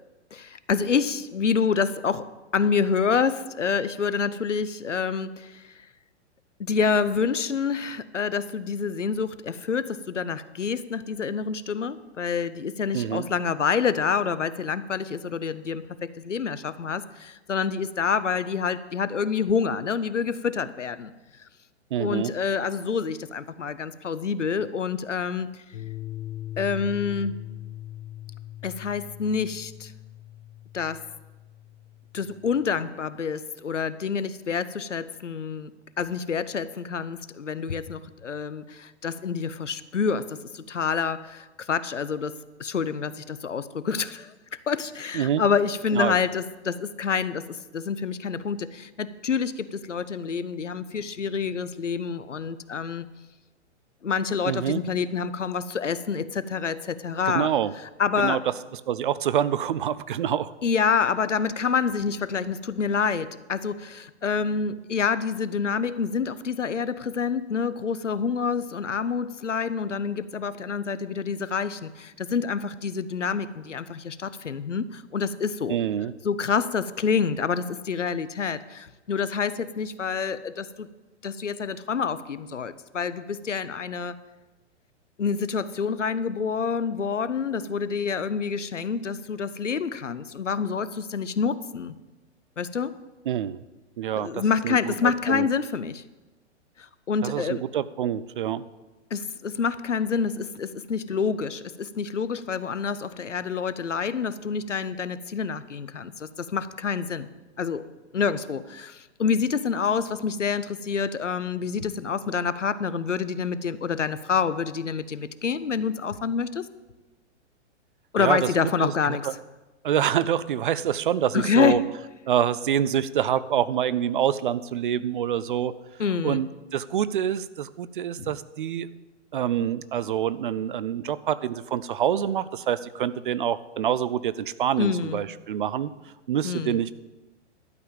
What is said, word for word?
Also, ich wie du das auch an mir hörst, äh, ich würde natürlich, ähm, dir wünschen, äh, dass du diese Sehnsucht erfüllst, dass du danach gehst nach dieser inneren Stimme, weil die ist ja nicht aus Mhm. Langeweile da oder weil's dir langweilig ist oder dir dir 'n perfektes Leben erschaffen hast, sondern die ist da, weil die halt die hat irgendwie Hunger, ne, und die will gefüttert werden. Und, Mhm. äh also, so sehe ich das einfach mal ganz plausibel und, ähm ähm, es heißt nicht, dass dass du undankbar bist oder Dinge nicht wertzuschätzen also, nicht wertschätzen kannst, wenn du jetzt noch, ähm, das in dir verspürst. Das ist totaler Quatsch. Also, das Entschuldigung, dass ich das so ausdrücke, Quatsch. Mhm. Aber ich finde Ja. halt, das das ist kein das ist das sind für mich keine Punkte. Natürlich gibt es Leute im Leben, die haben 'n viel schwierigeres Leben und, ähm, manche Leute auf diesem Mhm. Planeten haben kaum was zu essen et cetera, et cetera. Genau, genau Aber das das, was ich auch zu hören bekommen habe, genau. ja, aber damit kann man sich nicht vergleichen. Es tut mir leid. Also, ähm, ja, diese Dynamiken sind auf dieser Erde präsent, ne, großer Hungers und Armutsleiden und dann gibt's aber auf der anderen Seite wieder diese Reichen. Das sind einfach diese Dynamiken, die einfach hier stattfinden und das ist so. Mhm. So krass das klingt, aber das ist die Realität. Nur das heißt jetzt nicht, weil dass du dass du jetzt deine Träume aufgeben sollst, weil du bist ja in eine 'ne Situation reingeboren worden, das wurde dir ja irgendwie geschenkt, dass du das leben kannst und warum sollst du's denn nicht nutzen? Weißt du? Mhm. Ja, Es das ist macht 'n kein das guter macht keinen Punkt. Sinn für mich. Und, Das ist 'n äh guter Punkt, ja. es es macht keinen Sinn. Es ist es ist nicht logisch. Es ist nicht logisch, weil woanders auf der Erde Leute leiden, dass du nicht dein deine Ziele nachgehen kannst. Das das macht keinen Sinn. Also, nirgendswo. Und wie sieht es denn aus, was mich sehr interessiert, ähm, wie sieht es denn aus mit deiner Partnerin? Würde die denn mit dir oder deine Frau, würde die denn mit dir mitgehen, wenn du ins Ausland möchtest? Oder Ja, weiß sie das davon Gute noch ist, gar die hat nix? da ja doch, die weiß das schon, dass ich so, Okay. äh, Sehnsüchte habe, auch mal irgendwie im Ausland zu leben oder so. Und Mhm. das Gute ist das Gute ist, dass die, ähm, also 'nen 'n Job hat, den sie von zu Hause macht. Das heißt, sie könnte den auch genauso gut jetzt in Spanien zum Mhm. Beispiel machen und müsste den nicht Mhm.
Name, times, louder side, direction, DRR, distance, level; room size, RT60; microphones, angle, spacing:
voice 1, 0.3-2.3 2.5-5.6 6.6-21.1 22.0-25.5 26.6-27.4 28.6-29.9 30.7-31.0 32.1-35.7 36.0-44.3 44.7-53.1 54.0-57.5 58.0-58.4 60.6-75.8 76.2-80.9 81.2-84.1 85.2-91.9 92.6-92.9 94.2-96.0 96.8-97.6 99.1-107.3 107.6-107.9 108.1-116.7 118.1-119.3 121.3-121.9 126.0-126.4 128.2-128.3 134.8-135.2 136.4-136.8, left 6 dB, 80° left, 15 dB, 0.7 m, -27 dB
voice 2, 12.9-13.3 21.9-22.3 45.1-45.4 45.9-46.2 54.5-54.8 57.3-57.7 58.2-58.4 58.9-60.5 75.7-76.1 93.3-93.6 94.0-94.9 95.3-95.5 97.2-98.6 118.2-118.5 118.8-119.3 119.8-121.8 122.3-125.7 126.2-128.9 129.3-135.9 136.3-136.9, right 10 dB, 45° right, 16 dB, 0.5 m, -26 dB
sound 1, 25.7-32.8, left 13 dB, 45° left, 1.1 m, -40 dB
12.0 x 5.5 x 8.8 m, 1.1 s
figure-of-eight pair, 110°, 36 cm